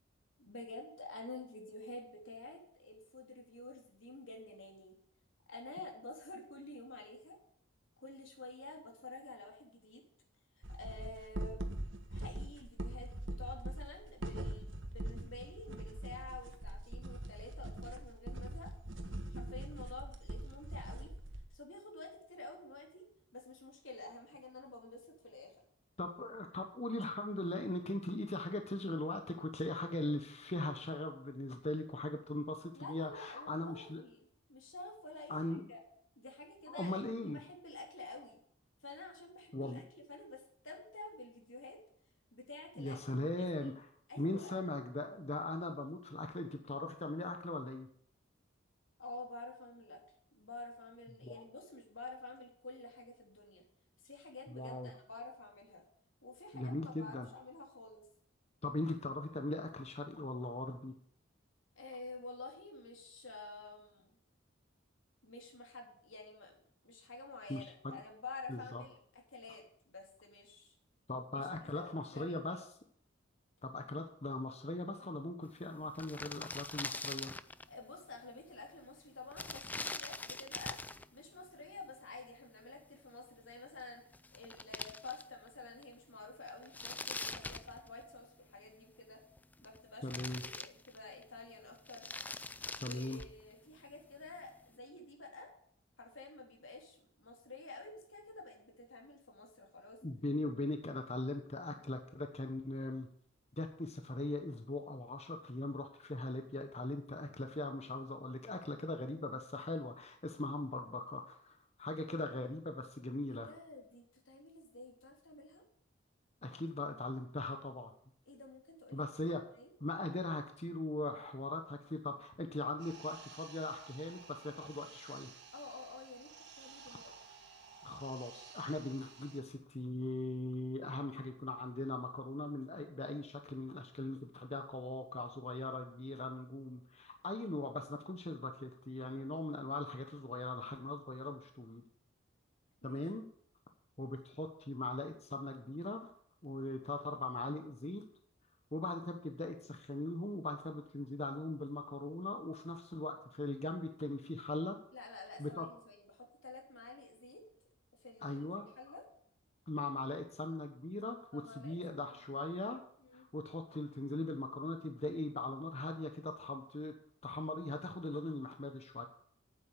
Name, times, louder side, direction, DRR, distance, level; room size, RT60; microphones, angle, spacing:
voice 1, 0.4-5.0 5.5-7.4 8.0-10.1 10.7-18.7 19.3-21.1 21.5-23.1 23.3-25.5 32.7-35.4 35.7-35.8 36.2-37.0 37.3-38.4 38.8-41.8 42.3-43.7 44.1-44.6 49.0-50.0 50.3-53.6 54.0-55.8 56.2-58.1 61.8-64.2 65.2-69.0 69.3-70.7 71.3-72.6 75.0-75.1 77.7-80.8 81.1-84.0 84.3-89.2 89.6-92.1 92.8-95.5 96.0-100.0 113.5-115.6 118.3-119.7 125.5-127.1 142.8-143.0 154.9-157.4 158.0-158.4 158.8-159.0 161.3-162.4 163.0-163.3, left 3 dB, 90° left, 1 dB, 3.5 m, -50 dB
sound 1, 10.6-21.4, right 1 dB, 75° right, 1.6 m, -42 dB
voice 2, 26.0-34.0 35.3-35.6 36.7-37.4 39.5-39.8 42.8-43.9 44.2-47.9 51.2-51.4 54.5-54.9 56.5-57.3 58.6-60.9 67.5-68.0 68.5-68.8 71.1-72.6 73.6-77.3 90.0-90.4 92.8-93.2 100.0-103.1 103.6-113.5 116.4-117.9 118.9-119.5 119.8-125.3 127.8-141.8 142.8-143.3 144.0-146.1 146.4-148.0 148.7-154.8 155.4-155.7 158.2-158.7 159.7-162.8 163.1-166.9 167.2-169.1, left 2 dB, 35° left, 6 dB, 1.0 m, -40 dB
sound 2, 75.6-75.7 75.8-77.7 79.3-81.1 83.8-83.9 84.1-85.5 85.8-85.9 86.5-88.3 89.2-89.8 90.1-91.2 91.8-93.4, left 3 dB, 10° left, 0.4 m, -43 dB
sound 3, 122.8-129.4, right 5 dB, 60° right, 1.7 m, -55 dB
8.9 x 8.6 x 8.3 m, 0.63 s
head